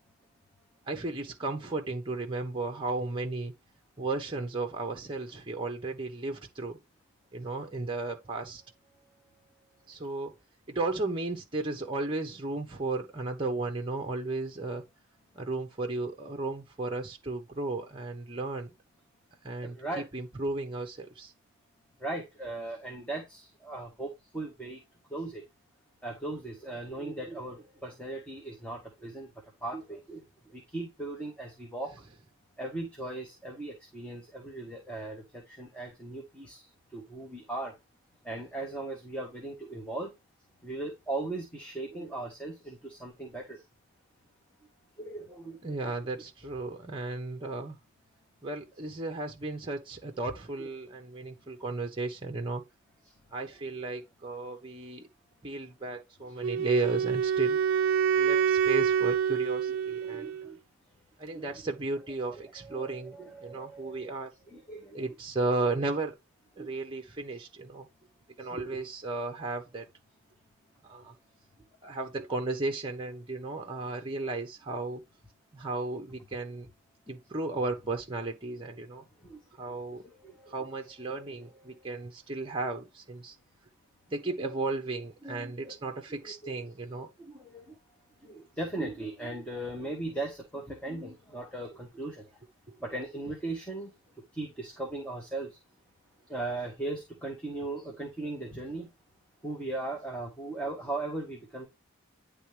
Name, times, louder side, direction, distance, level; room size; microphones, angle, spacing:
voice 1, 0.9-3.5 4.0-6.8 7.3-8.6 9.9-10.3 10.7-14.8 15.3-18.7 19.4-19.8 20.1-21.3 45.6-47.8 48.4-52.6 53.3-55.1 55.4-57.6 58.2-60.3 61.2-64.3 64.9-66.1 66.6-67.9 68.4-69.9 70.8-71.1 71.8-75.0 75.5-76.7 77.1-79.0 79.6-80.0 80.5-83.3 84.1-87.1 92.7-92.8, right 3 dB, 25° right, 1.0 m, -34 dB
voice 2, 19.6-20.0 22.0-24.8 25.1-25.4 26.0-29.3 29.6-30.2 30.5-31.9 32.6-37.7 38.2-40.1 40.6-43.6 45.0-45.9 50.6-50.7 60.0-60.6 61.3-61.6 62.3-64.2 64.5-65.1 66.6-66.7 73.9-74.0 79.2-80.6 84.4-84.8 85.2-85.8 86.2-86.5 87.2-87.7 88.2-92.3 92.8-93.9 94.3-95.6 96.3-98.9 99.4-101.7, right 2 dB, 5° left, 1.3 m, -38 dB
Wind instrument woodwind instrument, 56.4-60.5, right 7 dB, 75° right, 0.6 m, -27 dB
10.0 x 3.4 x 3.3 m
head